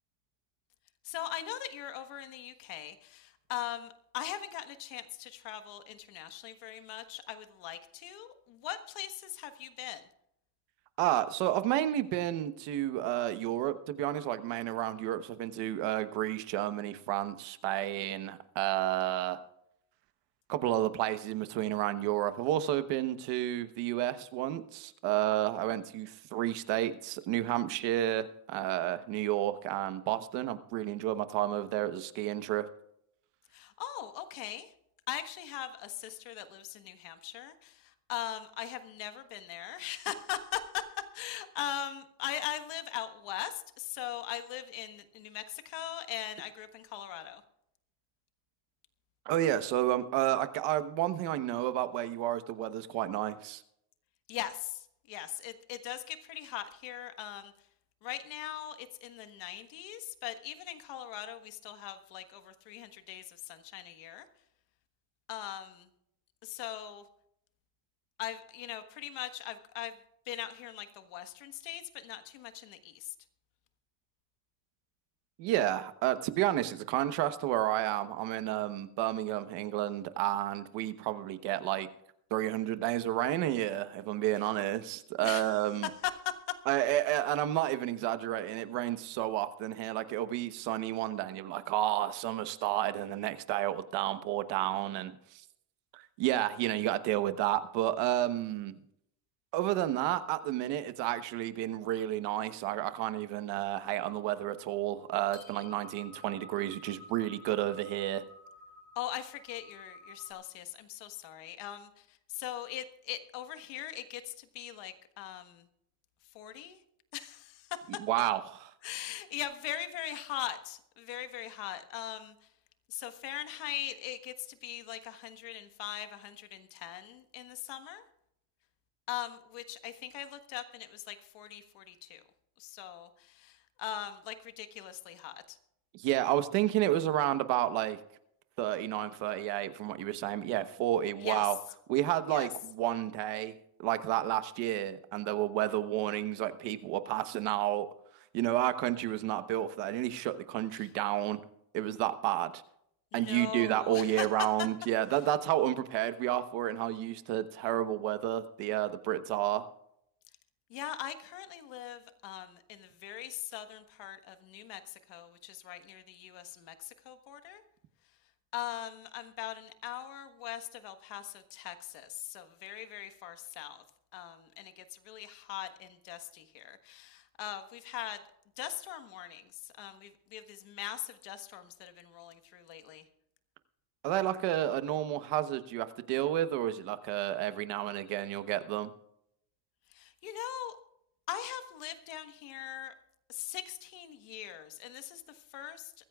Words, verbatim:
So I know that you're over in the U K. Um, I haven't gotten a chance to travel internationally very much. I would like to. What places have you been? Ah, so I've mainly been to uh, Europe, to be honest, like main around Europe. So I've been to uh, Greece, Germany, France, Spain, uh, a couple other places in between around Europe. I've also been to the U S once. Uh, I went to three states, New Hampshire, uh, New York, and Boston. I really enjoyed my time over there as a skiing trip. Oh, okay. I actually have a sister that lives in New Hampshire. Um, I have never been there. Um, I, I live out west, so I live in New Mexico and I grew up in Colorado. Oh yeah, so um, uh, I, I, one thing I know about where you are is the weather's quite nice. Yes, yes, it, it does get pretty hot here. Um, right now it's in the nineties, but even in Colorado, we still have like over three hundred days of sunshine a year. Um, so I've, you know, pretty much I've I've been out here in like the western states, but not too much in the east. Yeah, uh, to be honest, it's a contrast to where I am. I'm in um, Birmingham, England, and we probably get like three hundred days of rain a year, if I'm being honest. Um, I, I, and I'm not even exaggerating. It rains so often here. Like it'll be sunny one day, and you're like, "Oh, summer started," and the next day it'll downpour down, and yeah, you know, you got to deal with that. But um, other than that, at the minute, it's actually been really nice. I, I can't even uh, hate on the weather at all. Uh, it's been like nineteen, twenty degrees, which is really good over here. Oh, I forget your your Celsius. I'm so sorry. Um, so it it over here it gets to be like um forty. Wow. Yeah, very, very hot. Very, very hot. Um, so Fahrenheit, it gets to be like one hundred five, one hundred ten in the summer, um, which I think I looked up and it was like forty, forty-two. So, um, like ridiculously hot. Yeah, I was thinking it was around about like thirty-nine, thirty-eight from what you were saying. But yeah, forty. Wow. Yes. We had like Yes. one day like that last year, and there were weather warnings, like people were passing out. You know, our country was not built for that. It nearly shut the country down. It was that bad. And you do that No. all year round. Yeah, that, that's how unprepared we are for it and how used to terrible weather the uh, the Brits are. Yeah, I currently live um, in the very southern part of New Mexico, which is right near the U S Mexico border. Um, I'm about an hour west of El Paso, Texas, so very, very far south. Um, and it gets really hot and dusty here. Uh, we've had dust storm warnings. Um, we've, we have these massive dust storms that have been rolling through lately. Are they like a, a normal hazard you have to deal with, or is it like a every now and again you'll get them? You know, I have lived down here sixteen years, and this is the first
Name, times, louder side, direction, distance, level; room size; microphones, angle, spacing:
voice 1, 1.0-10.0 33.5-34.7 35.1-40.8 41.1-47.4 54.3-57.5 58.0-64.2 65.3-65.9 66.4-67.0 68.2-69.9 70.3-73.1 85.2-85.6 86.2-86.3 108.9-115.7 116.3-116.8 117.1-117.8 118.8-122.3 122.9-128.0 129.1-132.2 132.6-135.6 141.2-141.5 142.3-142.5 150.8-150.9 153.1-154.5 160.7-167.6 168.5-173.8 174.1-178.2 178.6-183.0 189.9-190.7 191.3-192.9 193.3-195.9, left 12 dB, 70° left, 1.5 m, -40 dB
voice 2, 11.0-19.4 20.5-32.7 49.2-53.6 75.4-81.9 82.3-85.9 86.7-95.4 95.9-98.7 99.5-108.2 118.0-118.4 135.9-138.0 138.6-141.6 141.9-147.9 148.3-151.4 151.7-152.6 153.1-159.6 184.0-188.9, right 14 dB, 65° right, 1.2 m, -31 dB
sound 1, 103.6-110.3, left 2 dB, 20° left, 3.6 m, -53 dB
23.0 x 14.5 x 2.4 m
cardioid pair, 130°, 45 cm